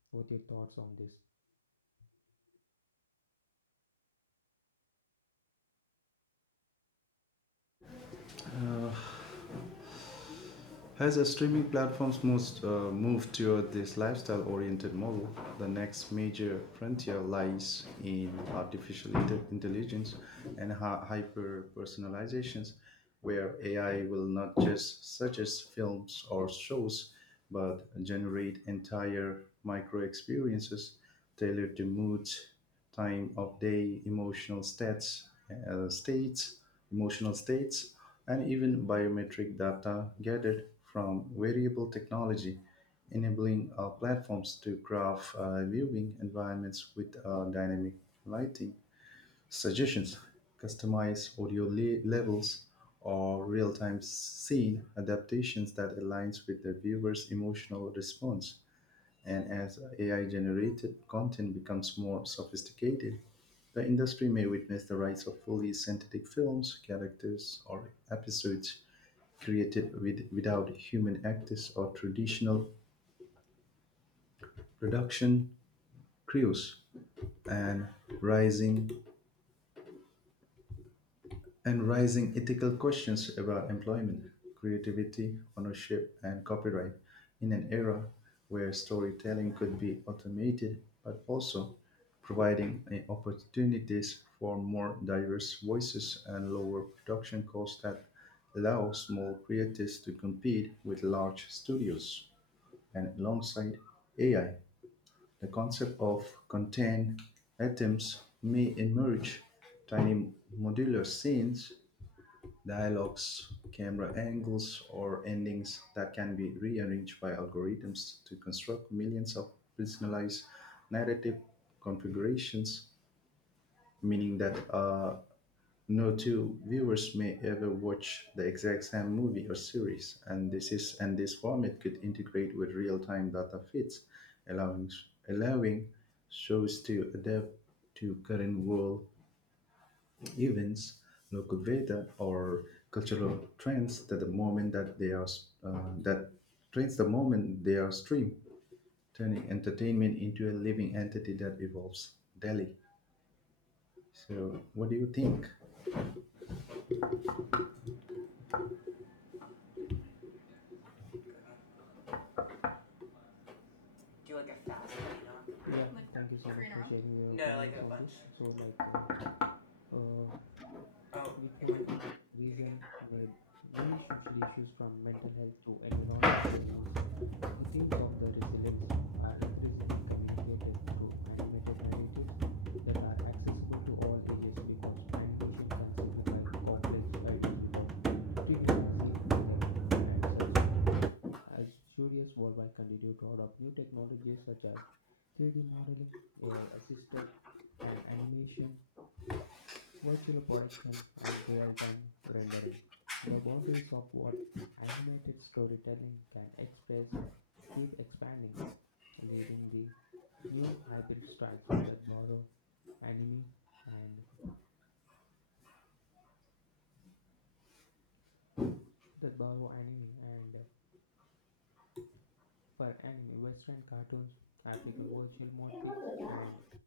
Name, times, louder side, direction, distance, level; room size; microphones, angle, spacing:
voice 1, 0.1-1.2 165.4-169.1 169.5-170.6 171.4-172.0 172.3-173.3 173.6-182.3 182.6-187.9 188.5-189.7 190.0-190.6 191.5-194.8 195.3-198.8 200.0-202.8 203.2-204.4 204.8-207.1 207.7-208.6 209.1-209.9 210.5-212.5 213.0-213.5 213.8-214.2 219.2-220.6 222.8-224.3 224.6-225.9 226.3-226.6, left 5 dB, 80° left, 0.6 m, -38 dB
voice 2, 7.8-22.9 23.2-27.1 27.5-30.9 31.4-32.5 33.0-36.6 36.9-40.7 40.9-42.6 43.1-48.0 48.3-49.2 49.5-50.3 50.6-52.6 53.0-58.6 59.2-63.2 63.7-68.8 69.4-72.7 74.4-74.5 74.8-75.5 76.3-79.1 79.8-80.0 81.2-88.1 88.5-90.8 91.0-91.8 92.2-102.3 102.9-103.8 104.2-104.6 105.4-107.3 107.6-111.8 112.4-119.5 119.8-121.4 121.8-122.9 124.0-125.2 125.9-135.9 136.3-137.6 138.0-139.0 140.2-140.9 141.3-146.4 146.7-148.6 149.1-152.1 152.4-152.7 154.1-159.0 159.3-159.4 159.8-160.3 160.7-160.8 161.1-161.3 162.1-162.2 162.5-162.6 163.0-163.1 163.5-163.6 164.6-165.8 166.4-166.6 169.1-169.3 170.6-171.3 171.7-172.1 172.9-173.0 173.7-173.9 176.2-176.6 177.2-177.6 187.3-187.4 190.9-191.5 196.5-196.6 197.2-197.3 197.8-198.0 199.2-200.0 201.2-201.5 201.8-201.9 202.5-202.7 203.1-203.4 203.6-203.8 204.3-205.0 207.1-207.3 207.6-207.8 208.6-208.7 210.4-210.7 211.7-211.9 212.9-213.0 214.4-214.5 218.6-218.8 222.0-222.1 224.9-225.2 225.7-226.5, left 3 dB, 5° left, 1.0 m, -35 dB
knocking on door, 156.3-175.6 176.1-176.2, left 4 dB, 25° left, 1.9 m, -44 dB
sound 1, 175.9-191.1, right 4 dB, 10° right, 0.6 m, -36 dB
6.8 x 4.5 x 5.0 m
hypercardioid pair, 130°, 0 cm